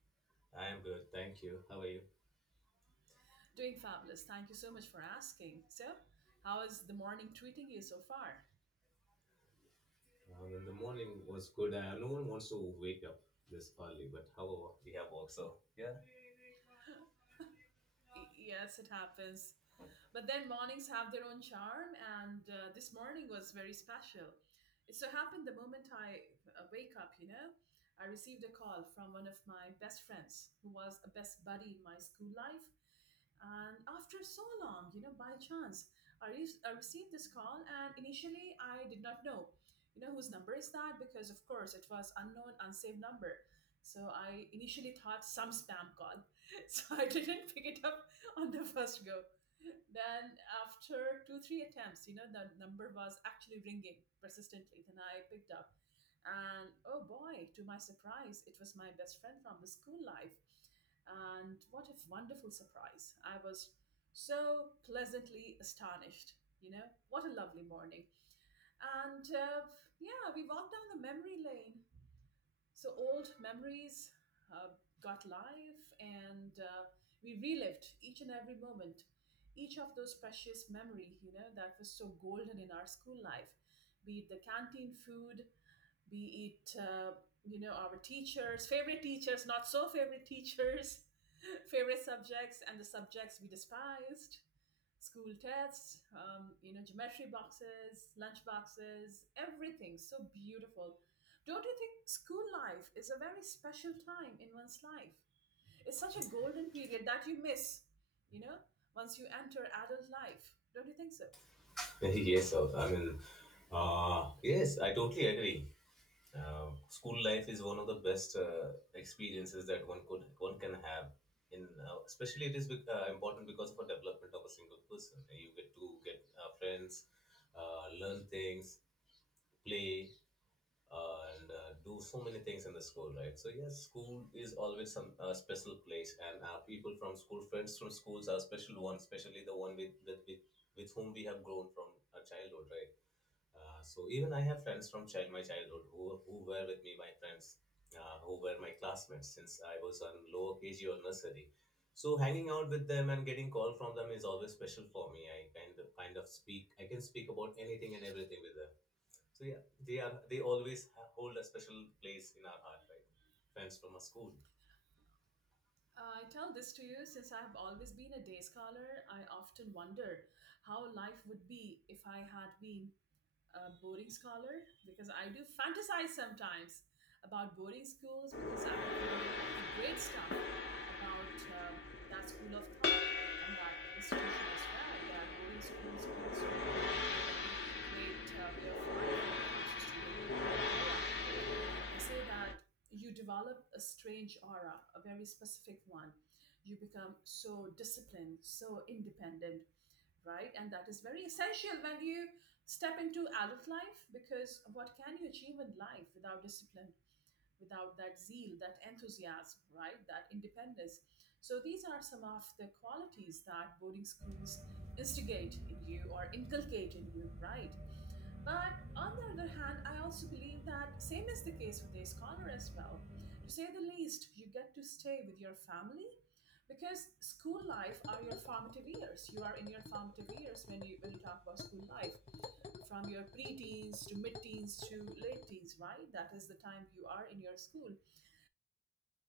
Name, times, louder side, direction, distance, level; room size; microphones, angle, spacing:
voice 1, 0.5-2.0 10.3-13.2 13.5-17.4 18.1-18.3 19.8-19.9 111.7-115.7 116.2-121.1 121.5-127.0 127.3-128.7 129.6-130.2 130.9-140.4 140.8-142.9 143.5-147.5 147.9-151.5 152.0-158.7 159.4-163.0 163.6-164.4, equal, ahead, 0.8 m, -43 dB
voice 2, 3.2-6.1 6.4-8.5 10.5-11.1 16.7-17.1 17.4-17.6 18.1-19.5 19.8-24.6 24.9-27.5 28.0-32.7 33.0-39.5 40.0-43.4 43.8-49.3 49.6-55.7 56.2-60.6 61.1-63.7 64.1-66.3 66.6-71.8 72.8-74.2 74.5-79.0 79.6-91.0 91.3-94.4 95.0-101.0 101.2-105.1 105.7-107.8 108.3-108.7 108.9-111.4 157.9-158.1 165.9-172.9 173.5-180.4 180.9-183.1 183.4-190.2 190.7-192.6 192.9-206.9 207.6-238.5, right 6 dB, 60° right, 0.3 m, -47 dB
sound 1, 178.3-192.5, left 3 dB, 65° left, 0.8 m, -40 dB
sound 2, 214.2-223.5, right 1 dB, 40° right, 0.8 m, -50 dB
sound 3, 227.6-235.5, left 4 dB, 35° left, 0.4 m, -54 dB
3.5 x 3.1 x 4.0 m
head